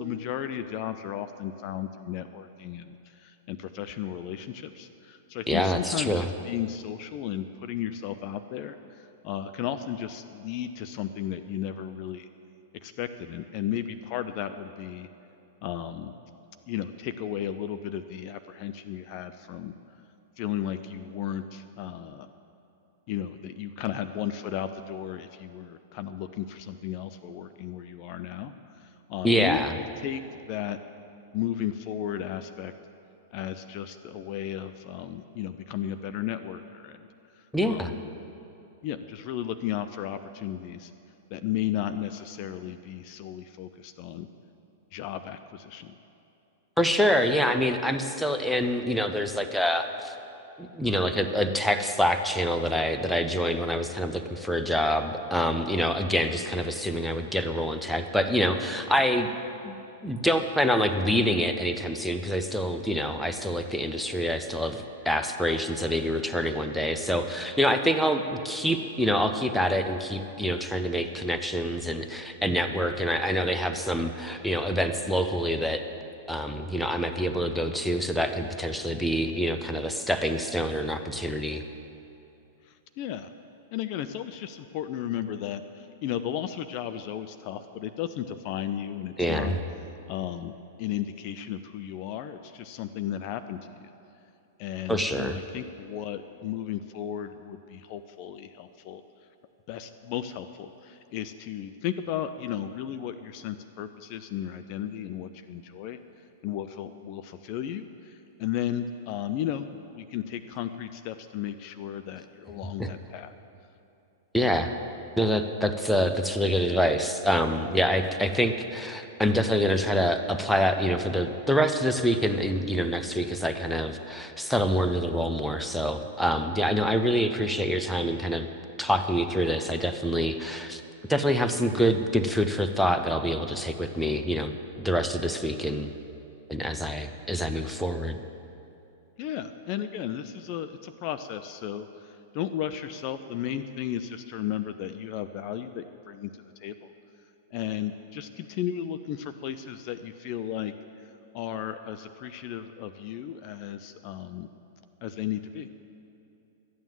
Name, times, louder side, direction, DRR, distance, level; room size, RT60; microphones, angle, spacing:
voice 1, 0.0-12.3 12.8-15.1 15.6-16.1 16.7-19.7 20.4-22.3 23.1-28.5 28.8-30.8 31.3-32.7 33.3-37.1 37.3-37.9 38.8-40.9 41.3-44.3 44.9-45.9 82.7-83.3 83.7-89.5 90.1-90.5 90.8-93.8 94.6-99.0 99.7-106.0 106.4-109.7 109.9-113.3 139.2-146.3 146.6-146.9 147.5-150.7 151.3-154.5 155.0-155.7, left 10 dB, 40° left, 9 dB, 0.5 m, -34 dB
voice 2, 5.5-6.3 29.2-29.7 37.5-37.9 46.8-50.1 50.6-59.3 59.6-59.8 60.0-75.8 76.3-81.6 89.2-89.6 94.9-95.3 112.8-112.9 114.3-114.7 115.2-128.5 128.8-130.8 131.1-135.9 136.5-138.2, equal, ahead, 6 dB, 0.8 m, -26 dB
12.5 x 8.9 x 7.5 m, 2.8 s
figure-of-eight pair, 100°, 0 cm